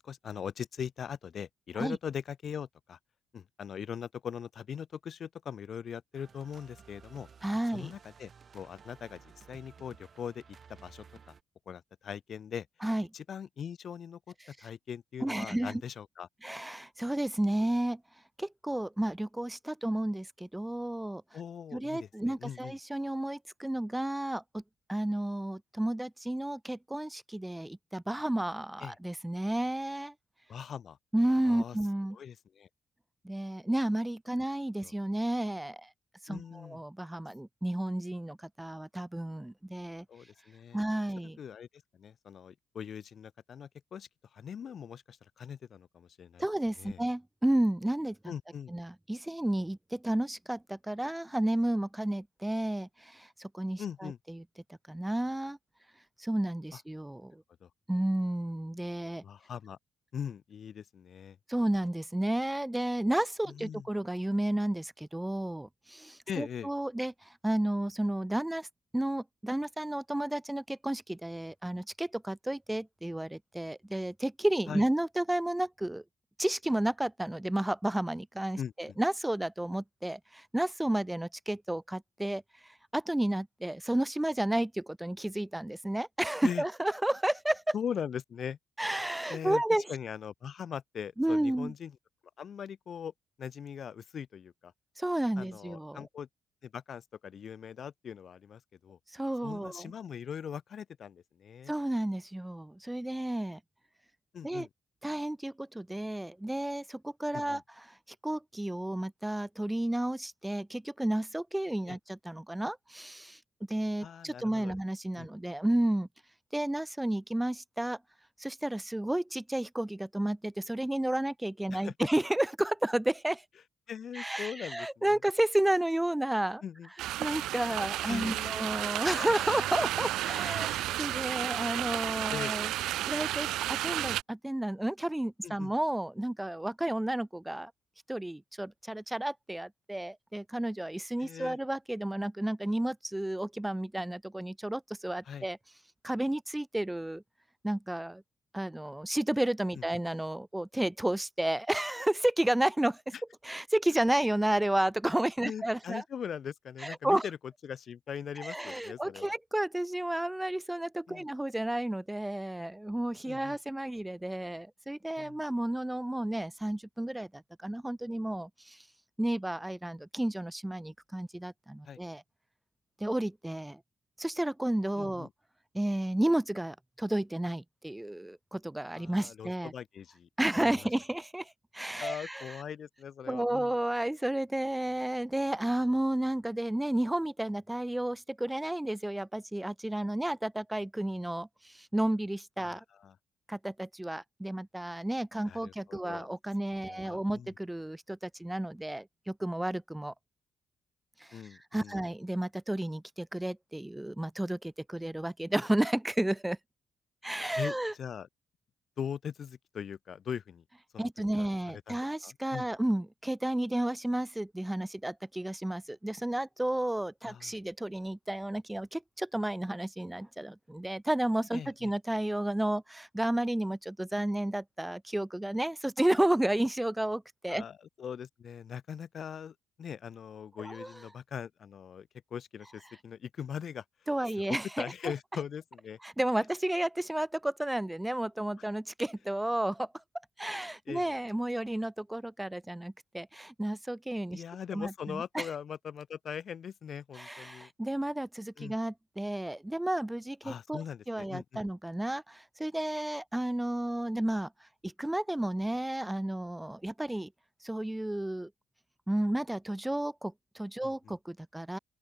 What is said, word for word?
少しあの、落ち着いた後で、色はい。々と出かけようとか、うん、あの、いろんなところの旅の特集とかも色々やってると思うんですけれども、そのはい。中で、こう、あなたが実際にこう旅行で行った場所とか、行った体験で、はい。一番印象に残った体験っていうのは何でしょうか？そうですね。結構、ま、旅行したと思うんですけど、とおお、りあえず、いいですね。なんかうんうん。最初に思いつくのが、おあの、友達の結婚式で行ったバハええ。マですね。バハマ。うああ、すん。ごいですね。で、ね、あまり行かないですよね。うーそん。の、バハマ、日本人の方は多分。でそうですね。おはい。そらくあれですかね、その、ご友人の方の結婚式とハネムーンも、もしかしたら兼ねてたのかもしれないでそうですすね。ね。うん、なんでだっうんうん。たっけな。以前に行って楽しかったから、ハネムーンも兼ねて、そこにしたっうんうん。て言ってたかな。そうなんであ、すよ。なるほど。うーん、でバハマ。うん、いいですね。そうなんですね。で、ナッソーっていうとうん。ころが有名なんですけど、そええええ。こで、あの、その旦那すの旦那さんのお友達の結婚式で、あの、チケット買っといてって言われて、で、てっきりはい。何の疑いもなく、知識もなかったので、マハバハマに関して、うんうん。ナッソーだと思って、ナッソーまでのチケットを買って、後になって、その島じゃないっていうことに気づいたんですね。え！そうなんですね。ええ、そうです。確かにあの、バハマって、そう、日うん。本人にとってもあんまりこう、馴染みが薄いというか、そうなんですあの、観よ。光でバカンスとかで有名だっていうのはありますけど、そんなそう。島も色々分かれてたんですね。そうなんですよ。それで、で、うんうん。大変っていうことで、で、そこかうんうん。ら飛行機をまた取り直して、結局ナッソー経由になえ。っちゃったのかな。で、ああ、ちょっなるほど。と前の話うん。なので、うん。で、ナッソーに行きました。そしたらすごいちっちゃい飛行機が止まってて、それに乗らなきゃいけないっていうことで。ええ、そうなんですね。なんかセスナのような、なんか、うんうん。あの、うん。それで、あええ。の、フライトアテンダアテンダンうん？キャビンさんうんうん。も、なんか若い女の子がひとりちょチャラチャラってやって、で、彼女は椅子に座へえ。るわけでもなく、なんか荷物置き場みたいなとこにちょろっと座っはい。て、壁についてる、なんか、あの、シートベルトみたいうんうん。なのを手通して、席がないの、席席じゃないよな、あれはとか思いなええ、がら。大丈夫なんですかね？なんか見てるこっちが心配になりますよね、もう結それは。構私もあんまりそんな得意うん。な方じゃないので、もう冷うんうん。や汗まぎれで、それで、うん。ま、ものの、もうね、さんじゅっぷんぐらいだったかな、ほんとにもう、ネイバーアイランド、近所の島に行く感じだったのはい。で、で、降りて、そしたら今うんうん。度、ええ、荷物が届いてないっていうことがありまああ、ロストして。バゲージになはい。りましたか。ああ、怖いですね、それは。うん。怖い、それで、で、ああ、もうなんかで、ね、日本みたいな対応してくれないんですよ、やっぱし、あちらのね、暖かい国ののんびりしあたあ。方たちは。で、またね、観な光るほど、客はおそれは、金を持ってうん。くる人たちなので、良くも悪くも。うんうん。はい。で、また取りに来てくれっていう、ま、届けてくれるわけでもなく。え、じゃあ、どう手続きというか、どういう風にそのえっと時はさね、れたんですか？うん。確か、うん、携帯に電話しますっていう話だった気がします。で、その後、タクああ。シーで取りに行ったような気が、けちょっと前の話になっちゃうんで、ただもうそええええ。ん時の対応がのがあまりにもちょっと残念だった記憶がね、そっちの方が印象が多くて。ああ、そうですね。なかなかね、あの、ご友人のバカンあの、結婚式の出席の行くまでがとはいえ。すごく大変そうですね。でも私がやってしまったことなんでね、もともとのチケットを。ええ。ね、最寄りのところからじゃなくて、ナッソー経由にしていや、でもそのしまったん後がまたまた大変ですね、ほんとに。で、まだ続うん。きがあって、で、まあ、無事結あ、婚そうなんですね。式はやったうんうん。のかな。それで、あの、で、まあ、行くまでもね、あの、やっぱりそういう、うん、まだ途上こ途上うんうん。国だから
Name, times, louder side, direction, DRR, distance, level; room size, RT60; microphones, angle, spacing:
voice 1, 0.0-3.0 3.3-7.3 7.7-10.4 10.7-11.3 11.7-12.7 13.1-16.3 21.3-22.7 28.8-29.0 30.5-31.0 31.4-31.8 32.1-32.7 34.8-34.9 36.3-36.8 40.1-40.8 41.4-41.7 41.9-46.4 46.8-47.0 48.2-48.7 53.8-54.2 57.6-57.7 59.2-59.8 60.1-61.4 63.5-63.9 66.3-66.7 74.7-74.8 78.6-79.0 86.4-86.6 87.7-88.6 89.3-89.6 89.9-91.9 92.4-93.1 93.4-94.7 95.4-96.3 96.6-99.0 99.4-101.7 104.3-104.7 107.3-107.6 111.9-112.0 114.0-114.8 115.2-115.3 121.7-122.1 123.9-125.2 126.6-126.9 128.1-128.6 131.4-131.7 132.3-132.5 135.4-135.7 141.2-141.6 145.2-145.5 149.7-149.8 153.1-153.2 155.4-159.3 161.1-161.3 163.2-163.6 165.2-165.4 171.9-172.0 175.0-175.3 178.9-180.3 180.6-180.9 182.0-183.7 192.6-193.2 195.5-196.3 196.9-197.5 201.3-202.0 207.6-208.3 209.0-210.6 210.9-212.7 217.2-217.6 221.5-221.9 227.5-233.8 234.5-236.0 240.9-241.1 244.3-247.7 248.6-248.8 250.4-251.6 260.8-261.2, left 8 dB, 55° left, 1.0 m, -41 dB
sound 1, 6.1-11.4, right 6 dB, 45° right, 7.6 m, -56 dB
voice 2, 7.4-7.9 12.8-13.1 15.2-15.8 16.4-18.0 18.4-21.2 21.7-24.6 24.9-30.1 31.1-32.2 33.2-35.9 36.2-40.0 40.7-41.4 46.4-48.3 48.7-54.4 54.9-55.6 56.2-57.4 57.9-59.2 61.5-67.1 67.4-68.7 68.9-76.0 76.4-82.4 82.9-87.7 88.8-89.8 91.2-91.7 95.0-96.1 99.1-99.9 101.7-103.6 104.4-104.7 105.0-107.6 108.2-113.4 113.7-116.1 116.5-118.0 118.4-123.4 124.1-126.6 127.2-132.7 133.0-137.7 138.1-145.6 146.0-147.2 147.6-148.2 148.5-153.1 153.4-156.0 156.8-157.2 158.4-168.8 169.2-172.2 173.0-173.8 174.2-175.3 175.7-179.7 180.4-182.6 183.3-191.5 191.7-192.8 193.5-200.1 201.2-206.6 207.2-207.9 211.0-227.6 230.6-230.9 234.1-235.1 236.0-239.9 240.4-244.4 244.7-245.5 247.2-254.5 254.8-257.3 257.6-258.5 259.1-261.8, right 1 dB, 10° right, 0.8 m, -32 dB
sound 2, 127.0-134.2, right 15 dB, 90° right, 1.2 m, -32 dB
open air
cardioid pair, 90°, 0 cm